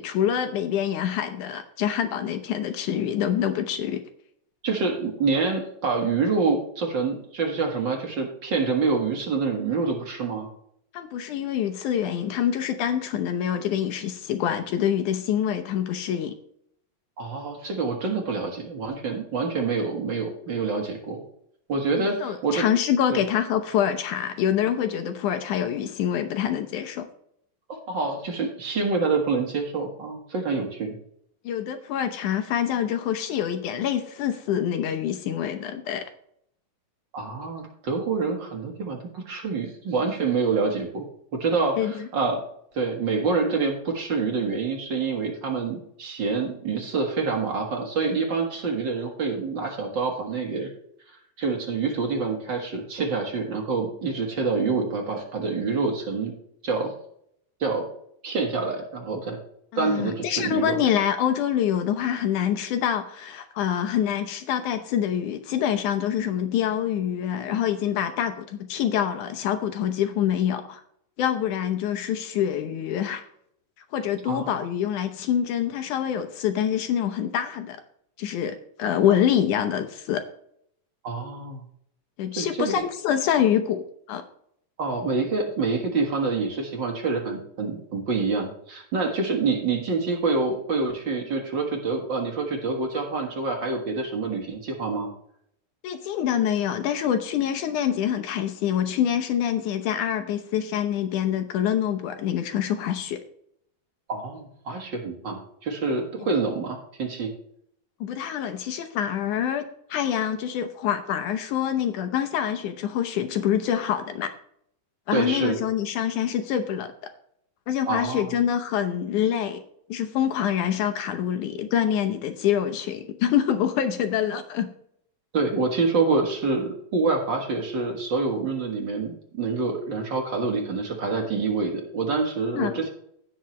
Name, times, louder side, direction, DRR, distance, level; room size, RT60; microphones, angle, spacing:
voice 1, 0.0-4.0 10.9-16.4 22.0-27.1 31.5-36.0 41.8-42.1 59.7-70.8 71.2-73.2 73.9-77.8 78.2-80.2 82.2-83.8 84.1-84.2 95.8-103.2 108.0-109.7 109.9-114.3 115.1-116.9 117.7-119.6 119.9-124.7 132.6-132.9, left 9 dB, 75° left, 8 dB, 2.1 m, -26 dB
voice 2, 4.6-10.5 17.2-21.2 21.7-22.6 23.1-23.2 27.7-31.0 37.1-41.0 41.3-42.4 42.7-50.7 51.1-56.3 56.6-56.9 57.6-57.9 58.2-59.4 59.7-60.8 74.2-74.5 81.0-81.6 82.4-82.8 84.8-95.1 104.1-107.3 115.1-115.6 117.9-118.3 125.3-132.9, right 4 dB, 50° right, 2 dB, 1.6 m, -26 dB
16.5 x 5.7 x 3.1 m, 0.69 s
omnidirectional pair, 3.9 m